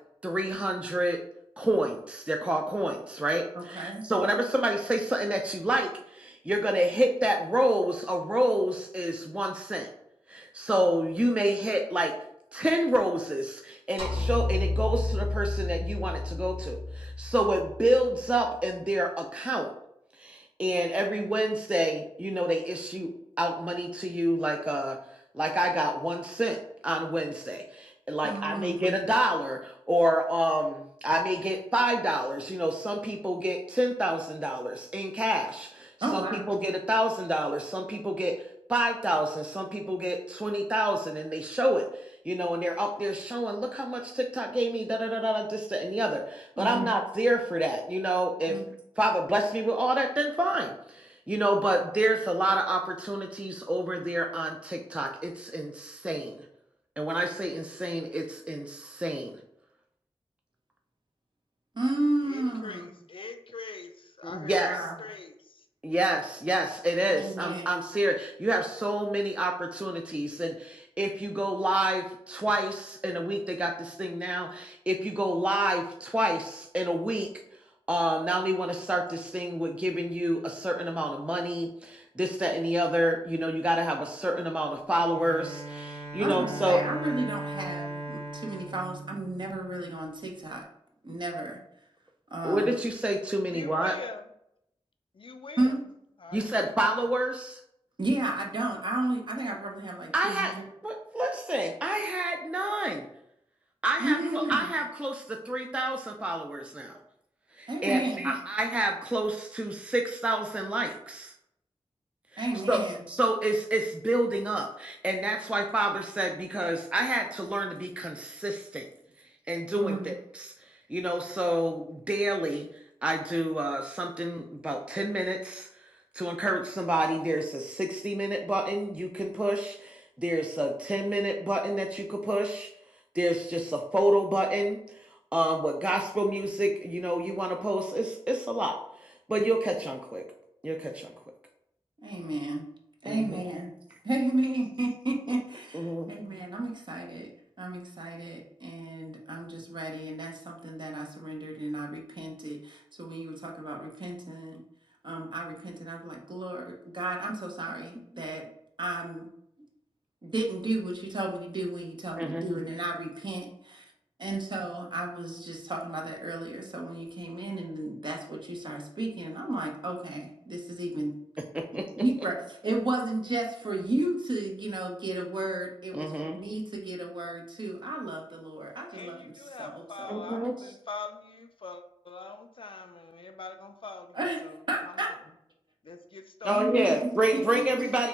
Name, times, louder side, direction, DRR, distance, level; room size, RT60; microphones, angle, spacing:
voice 1, 0.2-1.2 1.6-9.9 10.3-12.1 12.5-19.7 20.2-48.6 49.0-56.4 57.0-59.3 64.2-64.8 65.8-77.3 77.9-86.8 92.4-93.9 96.3-97.6 100.1-100.5 100.8-103.0 103.8-106.9 107.6-111.3 112.3-112.8 113.1-118.9 119.5-120.5 120.9-122.7 123.0-125.7 126.1-132.7 133.1-134.8 135.3-140.2 140.6-141.1 143.1-143.4 145.7-146.1 162.2-162.4 171.5-172.0 175.9-176.4 180.1-180.5 186.4-188.1, right 1 dB, 10° right, 3 dB, 0.4 m, -28 dB
voice 2, 3.5-4.0 28.2-28.9 36.0-36.5 46.6-46.9 48.5-48.7 61.7-62.9 64.6-65.0 67.1-67.7 86.2-90.6 91.0-91.6 92.3-92.7 95.6-95.8 98.0-100.6 104.0-104.7 107.7-108.3 112.4-113.0 119.7-120.1 142.0-142.7 143.0-143.7 144.0-147.3 147.6-154.6 155.0-158.5 158.8-159.3 160.2-163.8 164.2-171.1 172.0-180.8 184.1-185.1 186.4-187.9, right 2 dB, 45° right, 1 dB, 0.8 m, -33 dB
sound 1, 14.0-18.4, left 2 dB, 70° right, 1.4 m, -31 dB
voice 3, 62.2-65.6 93.5-94.2 95.1-95.8 96.2-96.8 162.7-162.8 178.9-184.5 184.8-185.1 185.8-186.6 187.3-187.7, left 4 dB, 55° left, 6 dB, 0.4 m, -43 dB
Bowed string instrument, 85.1-89.9, right 2 dB, 90° right, 1.0 m, -38 dB
3.4 x 2.2 x 4.3 m, 0.75 s
cardioid pair, 45°, 11 cm